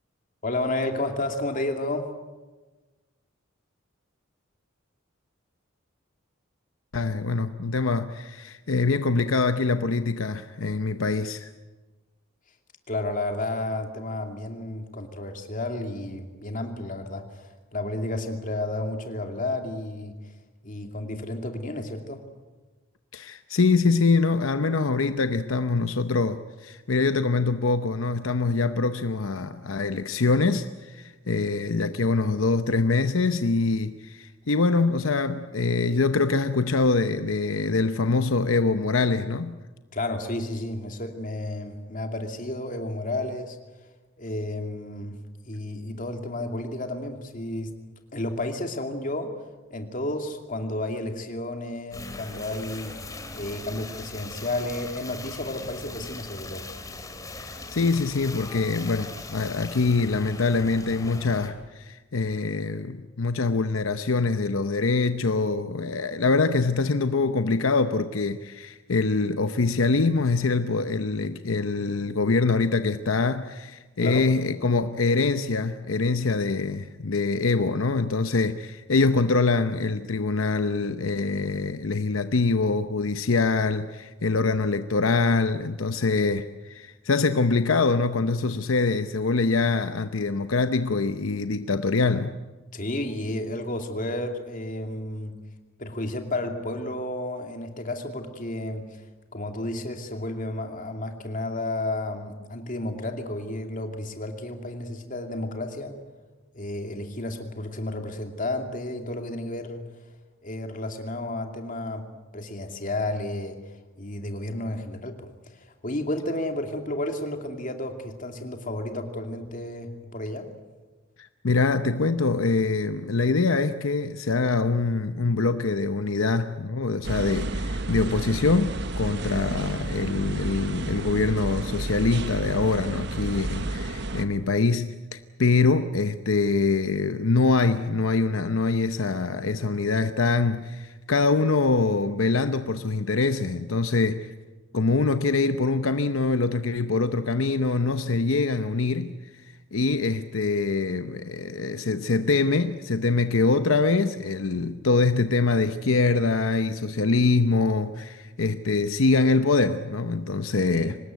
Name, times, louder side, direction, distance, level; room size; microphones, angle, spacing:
voice 1, 0.4-2.1 12.9-20.1 20.6-22.2 39.9-43.6 44.2-45.2 45.5-47.7 48.1-49.3 49.7-53.0 53.3-56.7 74.0-74.2 92.7-95.4 95.8-99.0 99.3-106.0 106.5-109.8 110.4-112.1 112.3-113.6 114.0-120.5 160.7-160.9, left 1 dB, 40° left, 2.6 m, -32 dB
voice 2, 6.9-11.5 23.1-39.5 57.4-92.3 121.2-144.3 144.7-149.1 149.4-161.0, left 3 dB, 80° left, 0.8 m, -24 dB
sound 1, 51.9-61.5, left 2 dB, 15° left, 2.8 m, -40 dB
sound 2, 127.0-134.2, right 2 dB, 60° right, 1.2 m, -31 dB
25.0 x 19.5 x 9.2 m
head